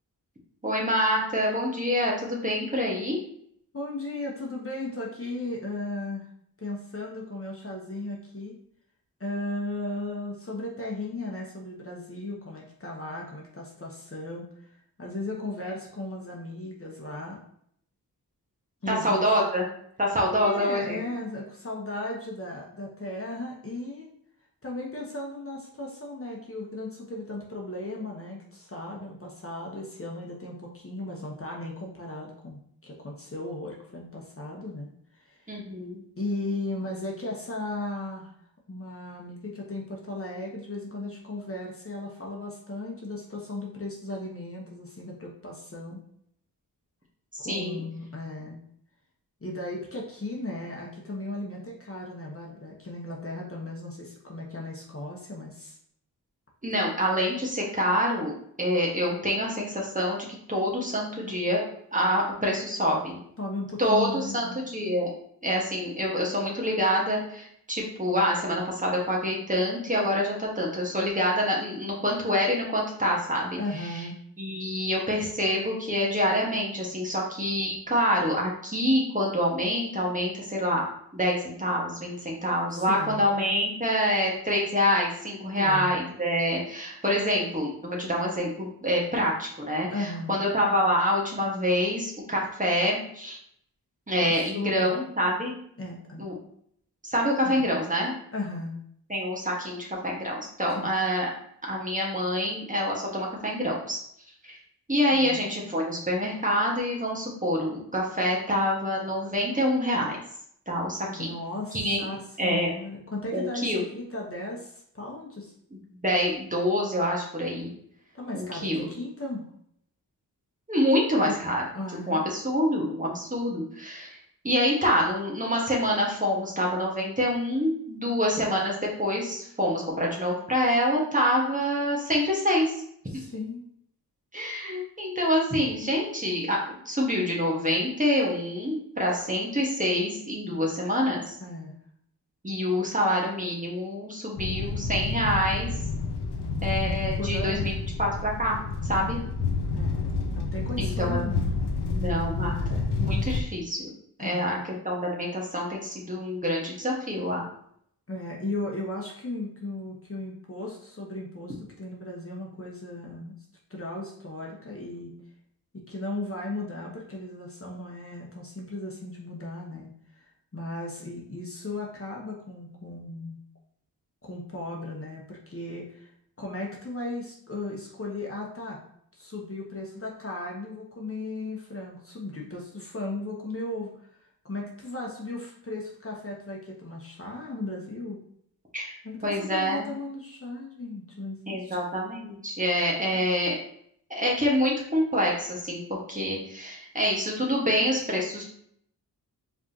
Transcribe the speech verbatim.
Oi, Marta, bom dia, tudo bem por aí? Bom dia, tudo bem? Tô aqui ah, pensando com o meu chazinho aqui ah, sobre a terrinha, né? Sobre o Brasil, como é que tá lá, como é que tá a situação. Às vezes eu converso com umas amigas lá e Tá a gente saudosa? Tá saudosa hoje? é, é com saudade da, da terra e também pensando na situação, né? Que o Rio Grande do Sul teve tanto problema, né? Que tu sabe, ano passado, esse ano ainda tem um pouquinho, mas não tá nem comparado com o que aconteceu, o horror que foi ano passado, né? Uhum. E, mas é que essa uma amiga que eu tenho em Porto Alegre, de vez em quando a gente conversa e ela fala bastante da situação do preço dos alimentos, assim, da preocupação Sim, com, é, e daí, porque aqui, né, aqui também o alimento é caro, né, Bárbara? Aqui na Inglaterra, pelo menos, não sei se, como é que é na Escócia, mas não, além de ser caro, é, eu tenho a sensação de que todo santo dia a- o preço sobe. sobe um pouquinho, Todo né? santo dia. É assim, eu, eu sou muito ligada, tipo, ah, semana passada eu paguei tanto e agora já tá tanto. Eu sou ligada na- no quanto era e no quanto tá, sabe? Aham, E eu percebo que é diariamente, assim, só que, claro, aqui quando aumenta, aumenta, sei lá, dez centavos, vinte centavos. Lá quando sim, aumenta é três reais, cinco sim, reais. É... Por exemplo, eu vou te dar um exemplo é, prático, né? Quando aham, eu tava lá a última vez, o café é, em açúcar, grão, sabe? é, tá, O- Sabe o café em aham, grãos, né? aham, Tem o saquinho de café em grãos. Então, sim, é, a minha mãe, ela só toma café em grãos. E aí a gente foi no supermercado e vamos supor, o café tava noventa e um reais, tá? O saquinho. Nossa Quinhen- É, Senhora. Quanto é que um dá isso quilo, aqui? Tá dez pounds? dez, doze, eu acho, por aí, Tá mais um caro que quilo. aqui, então. Muito mais caro, tipo um É. absurdo, um absurdo. E aí tá, num- numa semana fomos, tava noventa e um, duas semanas depois fomos comprar de novo pra ela, tava cento e seis. Sim. Então, assim, gente, a- subiu de noventa e um para cento e seis em duas semanas. É. E o salário mínimo subiu cem reais, é, Por de ano? dois mil e vinte e quatro para cá, sabe? É. Não tem Então, condições, é- né? não, Marta, muito difícil. É, a É. questão da alimentação tem sido um grande desafio lá. É, e eu, eu acho que, o- que, o, que o imposto sobre imposto que tem no Brasil é uma coisa estrutural, histórica e, e que não vai mudar porque a legislação não é tão simples assim de mudar, né? Mas i- isso acaba com, com com o pobre, né? Porque como é que tu vai es- ah, escolher? Ah, tá, subiu o preço da carne, vou comer frango. Subiu o preço do frango, vou comer ovo. Como é que tu vai subir o f- preço do café? Tu vai querer tomar chá no Brasil? Onde passa Pois a é, vovó tomando chá, gente? Não existe. exatamente. É, é, é que é muito complexo, assim, porque é isso, tudo bem, os preços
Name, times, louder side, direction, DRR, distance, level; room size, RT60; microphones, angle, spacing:
voice 1, 0.6-3.2 18.9-19.6 20.0-21.0 35.5-36.0 47.3-47.8 56.6-61.6 61.9-63.2 63.8-65.1 65.4-74.0 74.4-80.8 81.1-93.4 94.1-95.5 96.2-96.3 97.0-98.1 99.1-101.3 101.6-104.0 104.4-104.6 104.9-110.2 110.7-111.3 111.7-112.0 112.4-112.7 113.3-113.8 115.7-117.7 118.3-118.9 120.7-121.6 122.1-124.2 124.4-132.7 134.3-136.6 136.8-141.4 142.4-145.7 146.6-147.7 148.0-148.6 148.9-149.2 150.8-151.2 151.9-153.9 154.2-154.6 154.8-157.4 188.7-189.9 191.5-193.6 194.1-198.4, equal, 20° right, -3 dB, 1.6 m, -26 dB
voice 2, 3.7-6.3 6.6-8.6 9.2-14.5 15.0-17.4 18.8-19.4 20.3-24.1 24.6-35.4 36.2-38.3 38.7-46.0 47.4-48.6 49.4-55.8 63.4-64.6 73.6-74.2 82.8-83.2 85.6-85.9 89.9-90.4 94.3-94.9 95.8-96.2 97.4-97.6 98.3-98.8 100.7-100.9 105.1-105.4 111.0-115.5 118.1-119.5 121.3-121.4 121.7-122.2 133.1-133.6 141.4-141.9 147.2-147.8 148.9-149.2 149.7-151.5 154.2-154.5 158.1-163.3 163.7-165.1 165.7-169.9 170.1-173.4 174.2-176.1 176.4-178.8 179.2-183.9 184.4-188.2 189.0-191.8, left 2 dB, 35° left, -2 dB, 1.2 m, -36 dB
sound 1, 144.4-153.4, left 4 dB, 85° left, 0.7 m, -29 dB
4.9 x 3.5 x 2.9 m, 0.67 s
cardioid pair, 55°, 39 cm